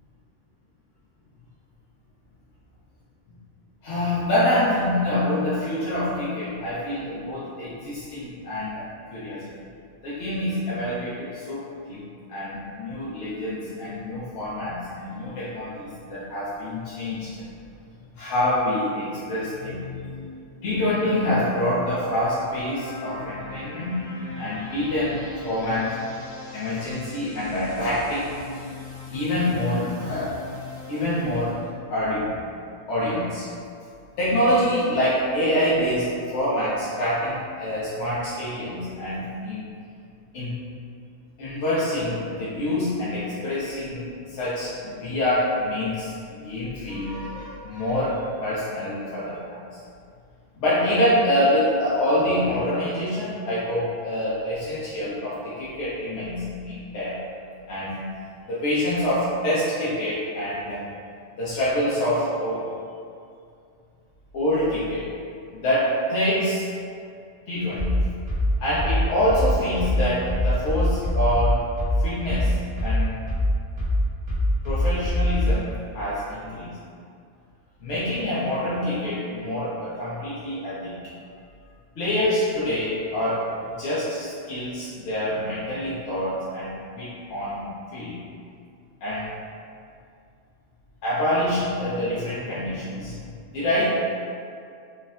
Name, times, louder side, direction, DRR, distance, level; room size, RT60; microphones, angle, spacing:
voice 1, 3.8-9.4 10.0-12.0 12.3-17.4 18.2-19.8 20.6-26.0 26.5-28.3 29.1-30.4 30.9-31.6 31.9-32.3 32.9-33.5 34.2-39.7 40.3-40.5 41.4-49.6 50.6-57.2 57.7-58.0 58.5-60.8 61.4-62.7 64.3-65.1 65.5-66.7 67.5-67.9 68.6-71.7 72.0-72.6 72.8-73.2 74.6-76.7 77.8-80.9 82.0-87.7 87.9-88.2 89.0-89.3 91.0-93.2 93.5-93.9, left 1 dB, 85° left, -10 dB, 0.9 m, -26 dB
sound 1, 19.2-31.7, left 3 dB, 60° left, 0.7 m, -40 dB
sound 2, 67.8-75.6, left 1 dB, 45° right, 1.0 m, -23 dB
3.5 x 2.1 x 2.3 m, 2.4 s
omnidirectional pair, 1.1 m